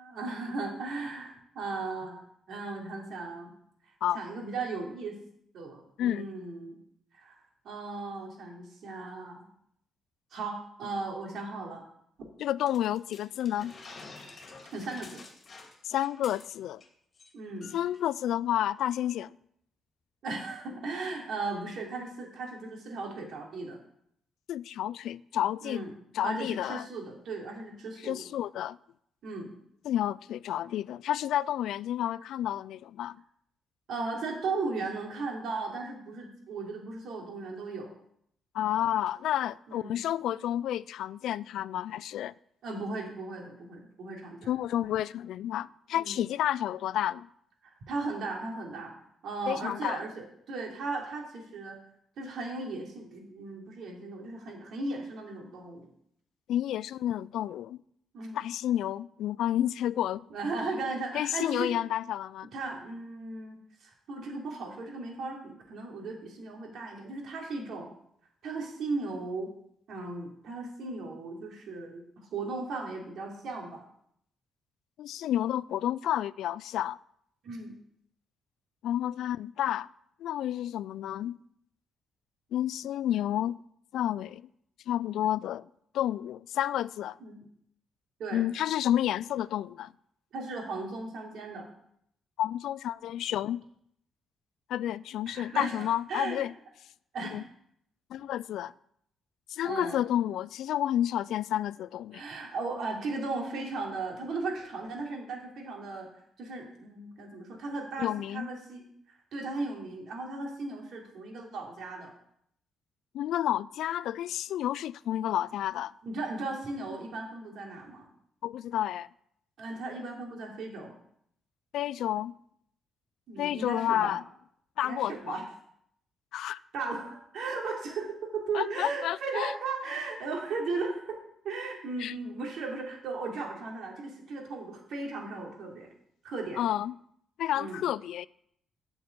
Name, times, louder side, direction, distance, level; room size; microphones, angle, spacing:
voice 1, 0.0-3.5 4.1-5.2 5.5-6.8 7.1-7.4 7.6-9.5 10.3-11.8 14.7-15.2 17.3-17.7 20.2-23.8 25.6-25.9 26.2-28.2 29.2-29.5 33.9-37.9 39.7-40.0 42.6-44.6 45.9-46.2 47.6-48.9 49.2-51.8 52.2-55.9 58.1-58.4 60.3-61.7 62.5-67.9 68.4-69.5 69.9-72.0 72.3-73.8 77.4-77.7 87.2-87.4 88.2-88.4 90.3-91.7 95.3-96.4 97.1-97.4 99.6-100.0 102.1-106.1 106.4-108.8 109.3-112.1 116.0-118.1 119.6-120.9 123.3-124.2 124.8-125.4 126.7-135.9 136.2-136.6 137.6-137.8, right 3 dB, 70° right, 3.1 m, -36 dB
voice 2, 12.4-13.8 15.8-16.8 17.7-19.3 24.5-25.8 26.1-26.8 28.0-28.8 29.8-33.2 38.5-42.3 44.5-47.3 49.5-50.0 56.5-57.8 58.3-60.3 61.1-62.5 75.0-77.0 78.8-79.9 80.2-81.4 82.5-83.6 83.9-84.4 84.9-85.7 85.9-87.2 88.3-89.9 92.4-93.6 94.7-96.5 97.3-97.4 98.1-98.7 99.5-102.2 108.0-108.5 113.1-115.9 118.4-119.1 121.7-122.3 123.4-124.2 124.8-125.4 126.3-126.6 128.5-129.5 132.0-132.1 136.6-137.0 137.4-138.3, left 11 dB, 80° left, 0.3 m, -30 dB
sound 1, 12.7-16.9 17.1-17.3 17.6-18.0, left 3 dB, 40° left, 2.3 m, -49 dB
9.3 x 5.9 x 8.1 m
cardioid pair, 90°, 0 cm